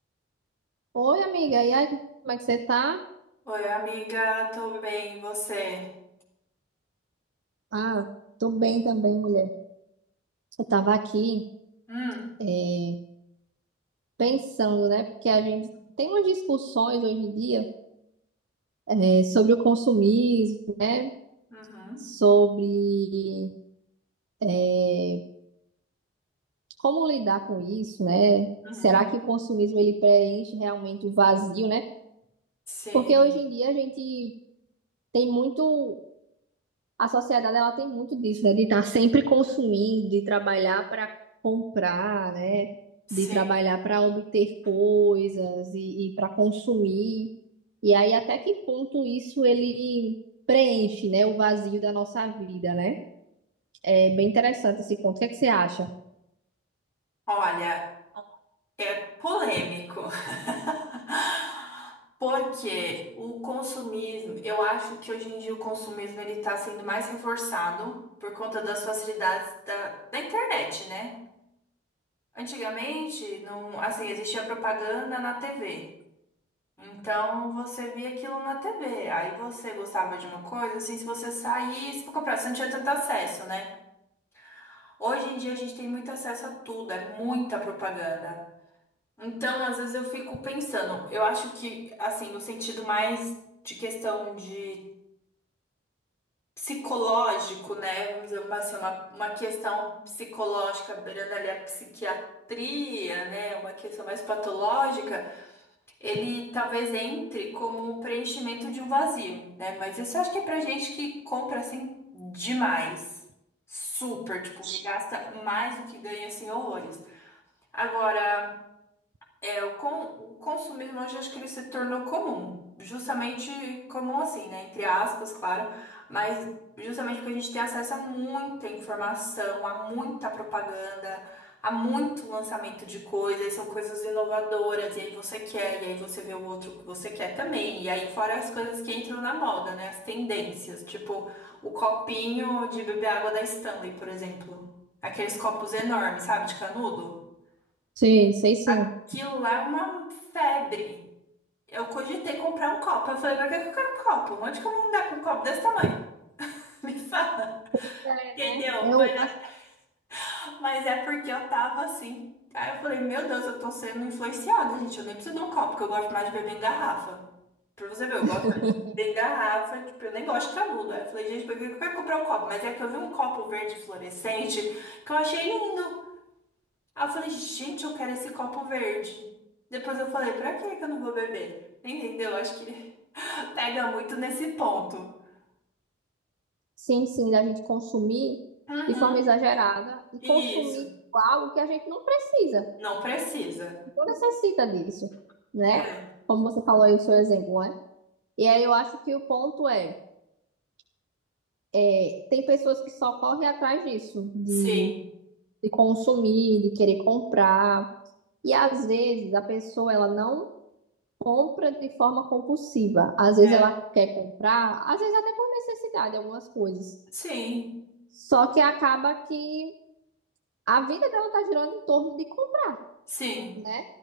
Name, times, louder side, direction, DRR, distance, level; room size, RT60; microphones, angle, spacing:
voice 1, 0.9-2.0 2.2-3.0 7.7-8.1 8.4-9.5 10.7-11.4 12.4-13.0 14.2-15.7 16.0-17.7 18.9-21.1 22.0-23.5 24.4-25.2 26.8-28.5 28.8-31.8 32.9-34.3 35.1-35.9 37.0-41.1 41.4-42.7 43.1-47.3 47.8-50.1 50.5-52.9 53.8-55.9 114.6-114.8 148.0-148.9 155.8-155.9 158.0-159.3 168.2-169.0 186.8-188.4 188.9-190.0 190.3-190.9 191.1-192.7 194.0-195.1 195.5-195.9 196.3-197.7 198.4-199.9 201.7-204.9 205.8-207.9 208.4-210.5 211.3-216.9 218.1-219.7 220.7-222.8 223.6-223.8, right 4 dB, 80° right, 7 dB, 0.6 m, -23 dB
voice 2, 3.5-5.9 11.9-12.3 21.5-22.0 28.6-29.0 32.7-33.1 43.1-43.5 57.3-57.8 58.8-61.9 62.2-71.1 72.4-75.8 76.8-83.7 84.4-88.4 89.2-93.3 93.6-94.8 96.6-99.9 100.2-102.2 102.5-105.5 106.0-113.0 113.7-117.4 117.7-118.5 119.4-126.5 126.8-144.6 145.0-147.1 148.7-148.8 149.1-150.1 150.3-151.0 151.7-155.9 156.4-157.5 157.8-158.0 158.4-159.3 160.1-162.2 162.5-167.2 167.8-168.6 169.0-175.9 177.0-179.3 179.7-181.5 181.8-182.9 183.1-185.1 188.7-189.2 190.2-190.6 192.8-193.7 195.7-196.0 204.5-205.0 213.4-213.6 217.1-217.7 223.1-223.5, equal, 15° left, -1 dB, 3.7 m, -31 dB
13.0 x 13.0 x 5.0 m, 0.83 s
head